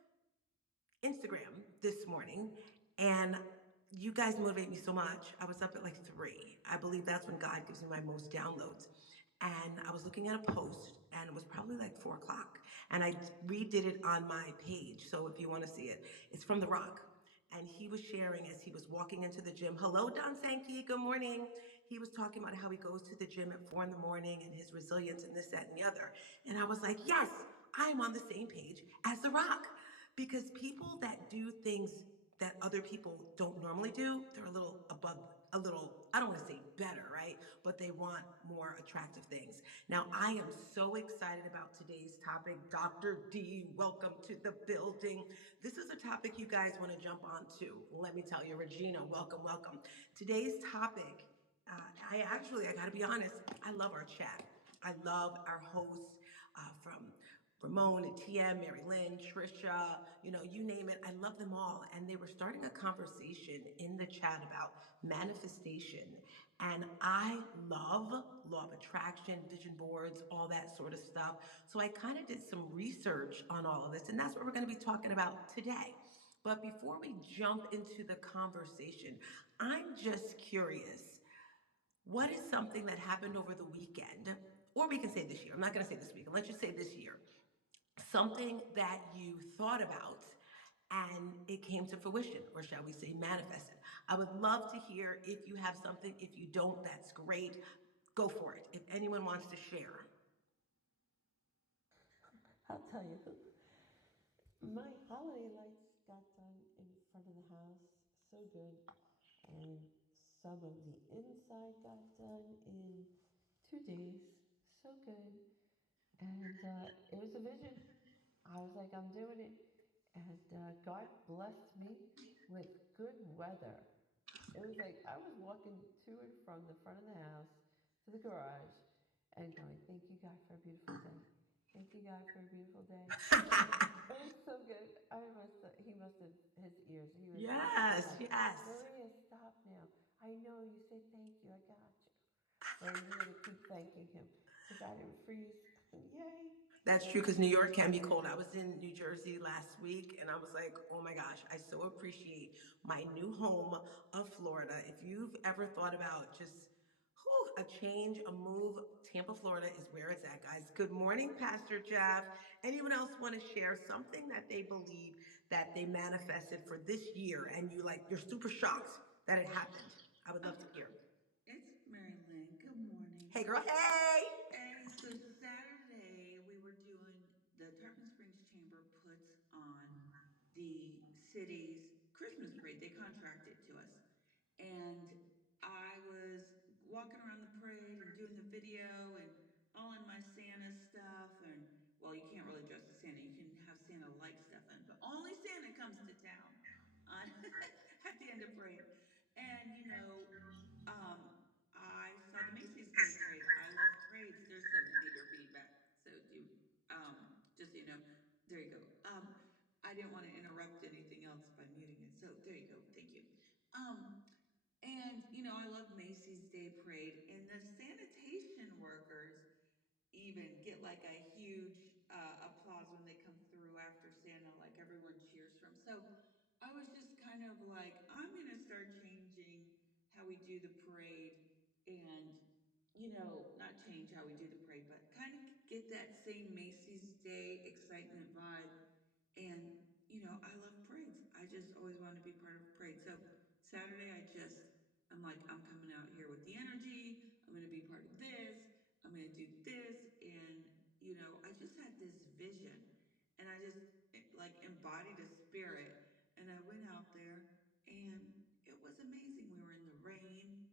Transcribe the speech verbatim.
Instagram this morning, and you guys motivate me so much. I was up at like three. I believe that's when God gives me my most downloads. And I was looking at a post, and it was probably like four o'clock. And I redid it on my page. So if you want to see it, it's from The Rock. And he was sharing as he was walking into the gym. Hello, Don Sankey. Good morning. He was talking about how he goes to the gym at four in the morning and his resilience and this, that, and the other. And I was like, yes, I'm on the same page as The Rock. Because people that do things that other people don't normally do, they're a little above, a little, I don't want to say better, right? But they want more attractive things. Now, I am so excited about today's topic. Doctor D, welcome to the building. This is a topic you guys want to jump on to. Let me tell you, Regina, welcome, welcome. Today's topic, uh, I actually, I got to be honest, I love our chat. I love our hosts uh, from Ramon and T M, Mary Lynn, Trisha, you know, you name it. I love them all. And they were starting a conversation in the chat about manifestation. And I love law of attraction, vision boards, all that sort of stuff. So I kind of did some research on all of this, and that's what we're going to be talking about today. But before we jump into the conversation, I'm just curious, what is something that happened over the weekend, or we can say this year, I'm not going to say this weekend, let's just say this year, something that you thought about and it came to fruition, or shall we say manifested. I would love to hear if you have something. If you don't, that's great. Go for it. If anyone wants to share. I'll tell you. My holiday lights got done in front of the house. So good. And some of the inside got done in two days. So good. And uh, it was a vision. I was like, I'm doing it. And uh, God blessed me with good weather. It was like I was walking to and from the front of the house to the garage and going, thank you, God, for a beautiful day. Thank you, God, for a beautiful day. It was so good. I must have, he must have, his ears. He was yes, like, yes. Maria, stop now. I know you said thank you. I got you. But I'm going to keep thanking him because I didn't freeze. Yay. That's true, because New York can be cold. I was in New Jersey last week, and I was like, oh my gosh, I so appreciate my new home of Florida. If you've ever thought about just whew, a change, a move, Tampa, Florida is where it's at, guys. Good morning, Pastor Jeff. Anyone else want to share something that they believe that they manifested for this year, and you like, you're super shocked that it happened? I would love to hear. It's Mary Lynn. Good morning. Hey, girl. Hey. And so Saturday, we were doing, the Tarpon Springs Chamber puts on the city's Christmas parade. They contracted to us. And I was walking around the parade and doing the video and all in my Santa stuff. And, well, you can't really dress as Santa. You can have Santa-like stuff in. But only Santa comes to town on at the end of parade. And, you know, um, I saw the Macy's Day Parade. I love parades. There's some major feedback. So do, um, just so you know, there you go. Um, I didn't want to interrupt anything else by muting it. So there you go. Thank you. Um, and, you know, I love Macy's Day Parade. And the sanitation workers even get like a huge uh, applause when they come through after Santa, like everyone cheers for them. So I was just kind of like, I'm going to start changing how we do the parade and, you know, not change how we do the parade, but kind of get that same Macy's Day excitement vibe. And, you know, I love parades. I just always wanted to be part of a parade. So Saturday, I just, I'm like, I'm coming out here with the energy. I'm going to be part of this. I'm going to do this. And, you know, I just had this vision and I just like embodied a spirit. And I went out there and it was amazing. We were in the rain.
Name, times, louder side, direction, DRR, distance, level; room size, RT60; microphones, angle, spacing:
voice 1, 1.0-2.7 3.0-3.4 3.9-16.9 17.5-27.3 27.7-32.0 32.4-35.2 35.5-51.1 51.7-54.4 54.8-56.0 56.3-64.7 65.0-81.0 81.3-81.6 82.1-84.4 84.8-87.2 88.0-90.2 90.4-97.8 98.2-100.1 124.3-124.5 130.9-131.0 133.2-133.9 137.3-138.6 142.6-142.9 144.6-144.8 146.9-156.5 157.2-169.0 169.3-169.9 170.3-170.8 173.3-174.3 179.9-180.1 196.6-196.7 197.5-197.6 199.9-200.0 200.4-200.8 202.4-202.5 202.9-204.0 204.6-205.4, right 2 dB, 80° right, 7 dB, 1.9 m, -40 dB
voice 2, 101.9-104.3 104.6-107.9 108.2-108.8 109.4-109.9 110.1-113.3 113.6-115.4 116.2-117.8 118.4-119.5 120.1-122.7 122.9-123.8 124.5-128.8 129.4-131.2 131.7-133.1 134.1-138.2 138.6-142.1 142.5-146.5, equal, 15° right, 6 dB, 1.5 m, -55 dB
voice 3, 171.5-173.4 174.2-177.3 177.5-180.0 180.5-184.0 184.3-185.2 185.6-186.5 186.8-189.3 189.7-191.7 192.0-196.6 197.1-200.3 200.9-201.3 201.7-205.7 206.0-206.5 206.9-207.2 207.6-214.1 214.8-219.4 220.1-226.3 226.6-229.7 230.1-231.4 231.9-232.4 232.9-235.4 235.7-238.7 239.3-239.7 240.1-243.2 243.6-244.6 245.1-250.7 251.0-252.8 253.4-253.8 254.1-257.4 257.8-258.3 258.6-260.5, right 1 dB, 50° right, 2 dB, 4.4 m, -55 dB
30.0 x 24.5 x 7.1 m, 0.96 s
head